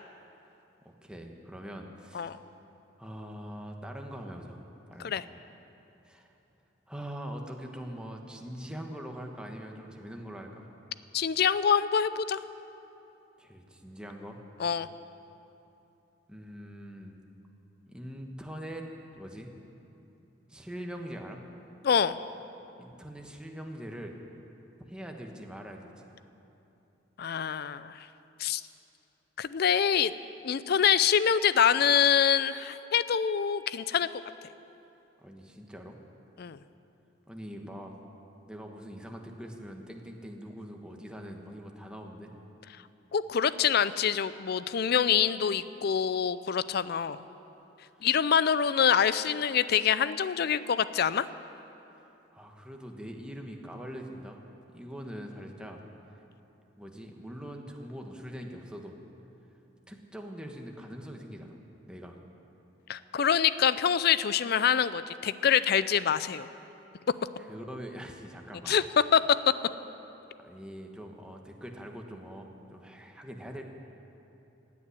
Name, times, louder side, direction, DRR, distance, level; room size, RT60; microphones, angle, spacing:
voice 1, 0.8-2.3 3.0-4.6 4.9-5.2 6.0-6.3 6.9-10.7 13.4-14.4 16.3-17.2 17.9-18.8 19.2-19.5 20.5-21.4 22.8-24.2 24.9-26.1 35.2-36.0 37.3-37.9 38.5-42.3 48.0-48.1 52.3-55.8 56.8-58.9 59.9-61.6 61.9-62.2 67.5-68.8 70.4-73.6, equal, 5° right, 2 dB, 1.2 m, -43 dB
voice 2, 11.1-12.4 14.6-14.9 21.8-22.2 27.2-28.0 28.4-28.6 29.4-30.1 30.4-34.1 36.4-36.6 43.1-47.2 48.0-51.3 62.9-66.5 68.7-68.8 69.1-69.2, left 8 dB, 60° left, 15 dB, 0.4 m, -25 dB
16.5 x 8.5 x 9.6 m, 2.9 s
head